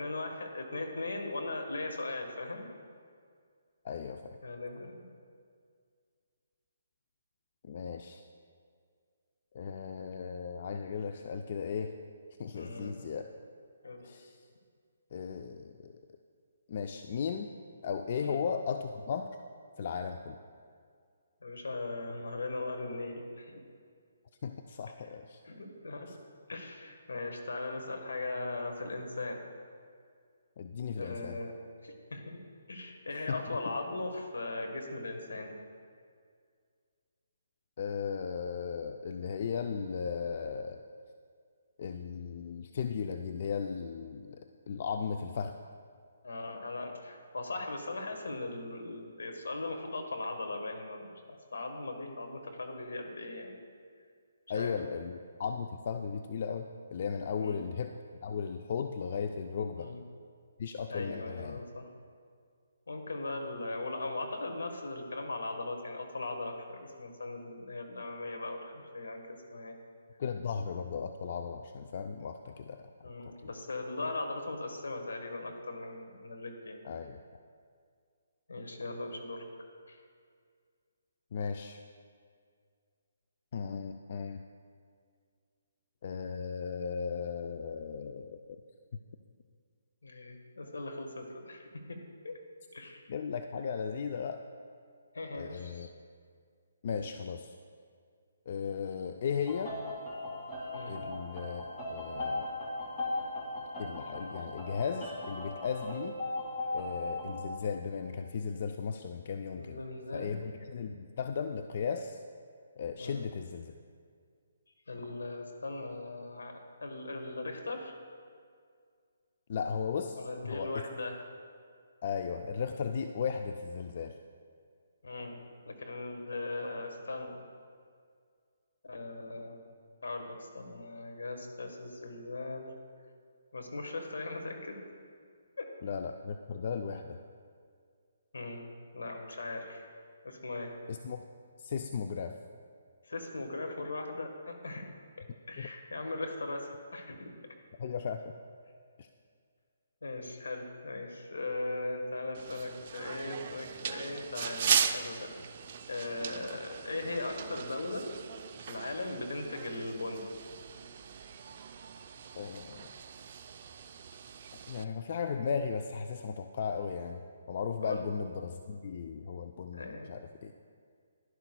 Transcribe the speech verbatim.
اتنين واحد اتنين اتنين وانا ليا سؤال، فاهم؟ ايوه فاهم. غالبا. ماشي. آه عايز اجيب لك سؤال كده ايه م- لذيذ يعني. م. آه ماشي. مين او ايه م. هو اطول نهر في العالم كله؟ يا باشا، نهرنا نهر النيل. صح يا باشا. ماشي، تعالى نسأل حاجة في الإنسان. اديني في الانسان. آه، ايه هي أطول عظمة في جسم الإنسان؟ آه اللي هي ال- الفيبيولا دي اللي هي ال- العظم في الفخذ. آه أنا هو صح، بس أنا حاسس إن ال- السؤال ده المفروض أطول عضلة باين، ولا مش حاسس العظمة دي، عظمة الفخذ دي قد إيه يعني؟ مش ايوه عارف. ال- ال- عظمه الفخذ دي طويله قوي، اللي هي من اول مم. الهب، من اول الحوض لغايه الركبه. مم. مفيش اطول منها أيوه يعني. صح. ممكن بقى ال... ولا- وأعتقد نفس الكلام على العضلات، يعني أطول عضلة في جسم الإنسان اللي هي الأمامية بقى والخلفية، كان اسمها إيه؟ ممكن الظهر برضه اطول عضله، عشان فاهم واخده كده مم. ترتيب. بس الظهر عضلاته متقسمة تقريبا أكتر من من الرجل يعني. ايوه. ماشي، يلا مش دورك. ماشي. م- م. آه، إيه الأسئلة خلصت؟ جيب لك حاجه لذيذه بقى. آه، ماشي خلاص. آه، ايه هي ال آه، ال- يعني الجهاز اللي بيتقاس بيه آه، الزلزال، بما ان كان في زلزال في مصر من كام يوم كده، فايه هو زلزال. الجهاز اللي بيستخدم لقياس آه، مم. شدة الزلزال؟ ال- استنى، ال... الريختر. لا هو ولا بص دي هو اس... الوحدة؟ ايوه الريختر دي وحدة الزلزال. مم. لكن آه، استنى، آه، هقول لك استنى، جهاز قياس الزلزال ما اسموش ريختر، أنا متأكد. لا لا الريختر ده الوحدة. مم. لا مش عارف اسمه ايه. اسمه سيسموجراف. سيسموجراف مرة واحدة. يا عم الريختر أسهل. ايوه فعلا. ماشي حلو، ماشي آه، تعالى أسألك في ايه وانت ايه، تمام حلو كده. آه، ايه هي أكتر دولة في العالم بتنتج البن؟ آه، يعني ما في حاجة في دماغي بس حاسسها متوقعة قوي يعني، ومعروف بقى البن اه. البرازيلي هو البن اللي مش عارف ايه.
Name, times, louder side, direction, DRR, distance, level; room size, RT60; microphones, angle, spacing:
voice 1, 0.0-2.7 4.4-5.1 12.5-13.0 13.8-14.1 18.2-18.4 21.4-23.6 25.4-26.1 26.5-29.4 31.0-31.6 31.8-32.4 32.7-35.6 46.2-53.6 54.5-54.8 57.4-57.7 59.8-60.0 60.9-61.9 62.9-69.8 73.0-76.8 78.5-79.4 79.9-80.0 90.0-92.4 92.7-93.0 95.1-95.9 100.7-101.0 109.6-110.4 113.0-113.2 114.9-117.9 120.2-121.2 125.0-127.4 128.8-129.6 130.0-132.7 133.5-134.8 135.6-135.7 138.3-138.6 138.9-139.9 140.2-140.8 143.0-144.9 145.5-147.3 150.0-155.3 155.9-158.1 158.6-160.3 167.8-168.0 169.7-170.1, left 2 dB, 80° left, 4 dB, 1.2 m, -39 dB
voice 2, 3.8-4.4 7.6-8.3 9.5-12.0 12.4-13.2 14.0-14.4 15.1-16.0 16.7-17.5 17.8-19.3 19.8-20.4 24.4-25.4 26.1-26.2 30.6-31.4 33.3-33.4 37.8-40.8 41.8-45.6 54.5-59.9 60.6-61.6 70.2-72.9 73.3-73.5 76.8-77.2 81.3-81.8 83.5-84.4 86.0-88.6 93.1-94.5 95.3-95.9 96.8-97.6 98.5-99.8 100.9-101.6 101.9-102.5 103.8-106.2 106.7-109.8 110.1-112.2 112.8-113.7 119.5-120.7 122.0-124.1 135.8-137.2 140.9-141.3 141.6-142.4 145.6-145.7 147.8-148.2 149.0-149.1 162.3-162.9 164.7-167.2 167.5-170.5, left 6 dB, 50° left, 6 dB, 0.3 m, -36 dB
sound 1, 99.5-107.4, left 2 dB, 20° left, 1.9 m, -38 dB
sound 2, 152.3-164.8, right 7 dB, 45° right, 0.4 m, -38 dB
11.0 x 10.5 x 2.2 m, 2.1 s
hypercardioid pair, 150°, 0 cm